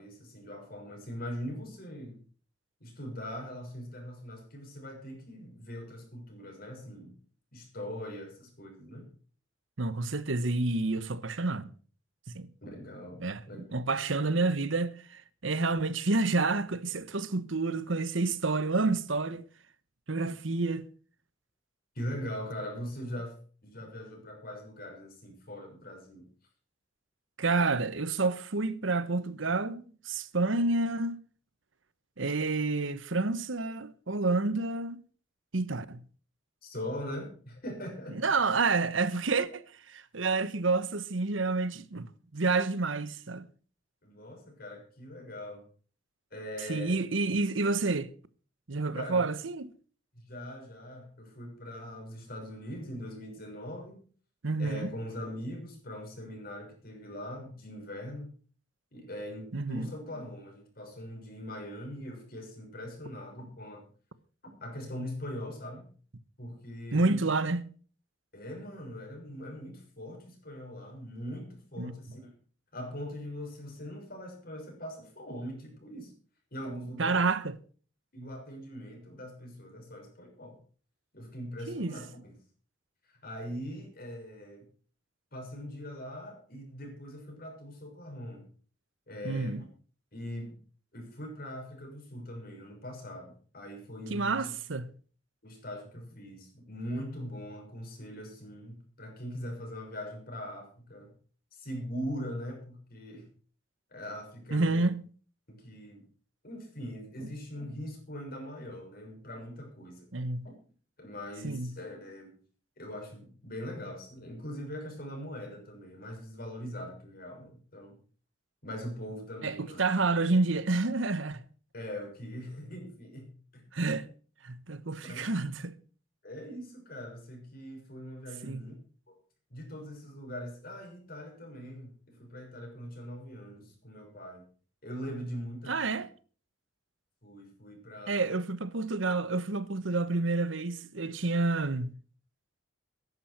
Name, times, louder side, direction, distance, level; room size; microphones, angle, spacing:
voice 1, 0.0-2.2 2.8-7.2 7.5-9.1 12.6-13.6 21.9-23.4 23.6-26.3 36.6-38.2 44.0-45.6 46.3-47.0 48.9-49.2 50.1-54.0 54.6-58.3 58.9-63.9 64.4-65.9 66.4-67.3 68.3-72.3 72.7-76.1 76.5-77.2 78.1-80.6 81.1-82.4 83.2-84.7 85.3-88.5 89.1-89.7 90.1-90.6 90.9-94.5 95.4-101.1 101.5-103.3 103.9-104.9 105.5-106.1 106.4-110.1 111.0-112.3 112.8-118.0 118.6-119.8 121.7-123.6 125.1-125.3 126.2-128.7 129.1-129.2 129.5-134.4 134.8-136.1 137.2-138.2, equal, 50° left, 6.3 m, -41 dB
voice 2, 9.8-11.7 12.3-12.5 13.2-13.4 13.7-19.4 20.1-20.8 27.4-31.2 32.2-35.0 35.5-36.0 38.2-43.5 46.7-48.1 48.7-49.7 54.4-54.9 59.5-59.9 66.9-67.7 71.8-71.9 77.0-77.5 81.7-81.9 89.2-89.6 94.1-94.9 104.5-105.0 110.1-110.5 111.4-111.7 119.4-121.4 123.7-124.1 124.4-125.7 128.4-128.6 135.7-136.1 138.1-141.9, right 3 dB, 80° right, 1.1 m, -29 dB
14.0 x 11.0 x 6.0 m
head